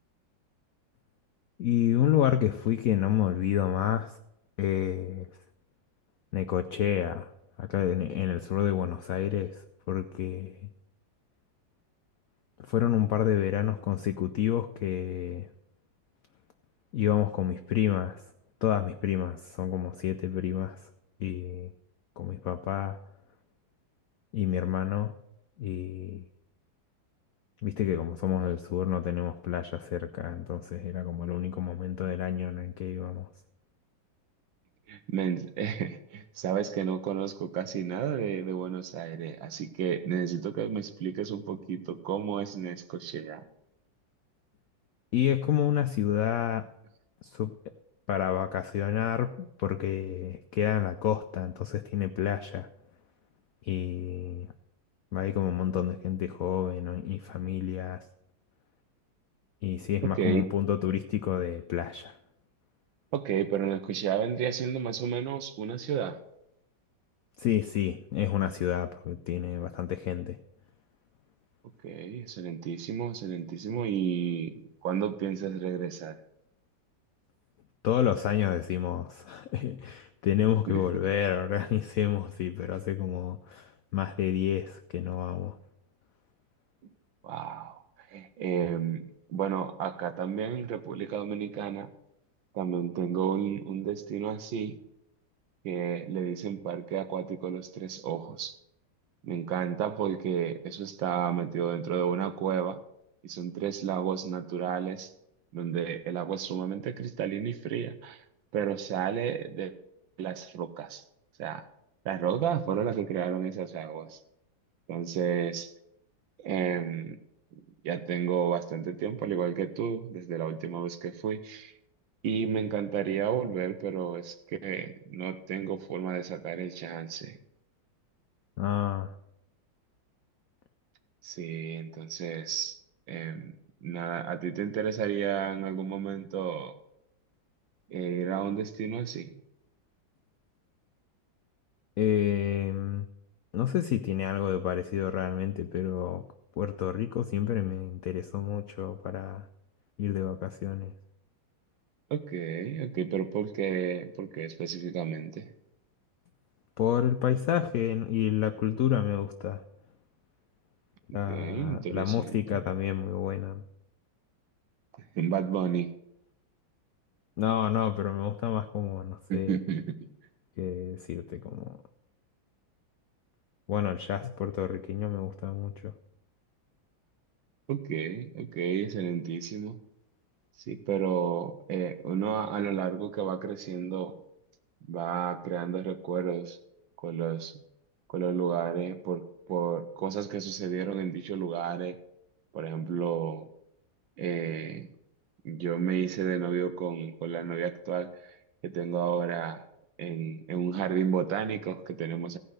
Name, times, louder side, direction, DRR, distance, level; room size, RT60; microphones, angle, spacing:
voice 1, 1.6-4.2 4.6-5.3 6.3-7.3 7.6-10.6 12.6-15.5 16.9-18.2 18.6-20.9 21.2-21.7 22.2-23.0 24.3-25.1 25.6-26.2 27.6-33.3 45.1-46.7 47.2-47.5 48.1-52.7 53.6-54.5 55.1-58.0 59.6-62.2 67.4-70.4 77.8-85.6 128.6-129.1 142.0-143.1 143.5-146.2 146.6-149.4 150.0-150.9 156.8-159.6 161.1-163.6 167.4-169.6 170.6-171.8 173.7-175.9, left 11 dB, 90° left, 9 dB, 0.7 m, -29 dB
voice 2, 34.9-43.4 60.0-60.4 63.1-66.2 71.8-76.2 80.7-80.8 87.2-87.8 88.1-91.9 92.5-94.8 95.6-98.5 99.2-102.8 103.2-105.1 105.5-108.2 108.5-109.7 110.2-111.0 111.4-111.6 112.0-114.2 114.9-115.7 116.4-117.2 117.8-121.7 122.2-127.4 131.2-132.8 133.1-133.5 133.8-136.7 137.9-139.4 152.1-155.5 161.3-162.6 165.1-165.9 169.3-170.0 177.7-179.8 180.7-184.2 184.9-186.6 187.0-187.6 188.1-192.0 192.5-193.5 194.2-194.9 195.4-198.4 198.6-199.7 200.0-202.4, right 8 dB, 80° right, 11 dB, 1.6 m, -32 dB
16.0 x 5.5 x 6.6 m, 0.79 s
omnidirectional pair, 2.1 m